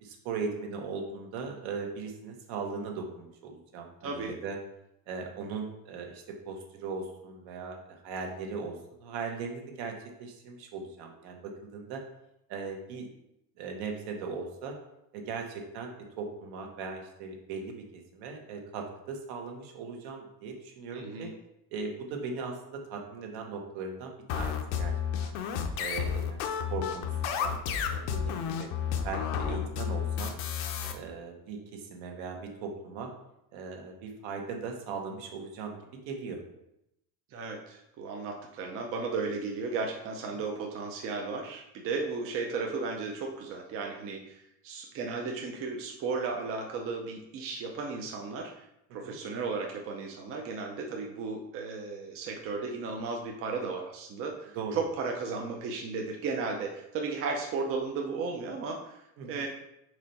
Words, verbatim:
bir spor eğitmeni olduğunda, eee, birisinin sağlığına dokunmuş olacağım. Hani, ya Tabii. da, eee, onun, eee, işte, postürü olsun veya, eee, hayalleri olsun, o hayallerini de gerçekleştirmiş olacağım. Yani, bakıldığında, eee, bir, eee, nebze de olsa, eee, gerçekten, eee, topluma veya, işte, belli bir kesime, eee, katkıda sağlamış olacağım diye Hı düşünüyorum ki, hı. eee, bu da beni aslında tatmin eden noktalarından bir tanesi gerçekten. Eee, hani, spor konusunda, eee, dediğim gibi belki bir eğitmen olsam, eee, bir kesime veya bir topluma, eee, bir fayda da sağlamış olacağım gibi geliyor. Evet, bu anlattıklarından bana da öyle geliyor. Gerçekten sende o potansiyel var. Bir de bu şey tarafı bence de çok güzel. Yani, hani, s genelde çünkü sporla alakalı bir iş yapan insanlar, Hı hı. profesyonel olarak yapan insanlar genelde tabii bu, eee, sektörde inanılmaz bir para da var aslında. Doğru. Çok para kazanma peşindedir genelde. Tabii ki her spor dalında bu olmuyor ama, Hı hı. eee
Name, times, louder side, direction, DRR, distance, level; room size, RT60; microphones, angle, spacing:
voice 1, 0.0-4.6 5.1-12.0 12.5-13.1 13.6-14.8 15.1-21.3 21.7-24.9 25.2-25.3 25.8-28.7 29.0-30.3 30.8-33.1 33.5-35.8 36.1-36.4 49.0-49.2 54.5-54.8 59.2-59.5, right 4 dB, 65° right, 2 dB, 1.4 m, -39 dB
voice 2, 4.0-4.4 20.9-21.3 37.3-48.6 48.9-59.5, right 4 dB, 35° right, 1 dB, 0.6 m, -35 dB
sound 1, 24.3-30.9, left 8 dB, 85° left, 1.0 m, -31 dB
4.9 x 4.4 x 5.5 m, 0.82 s
cardioid pair, 170°, 41 cm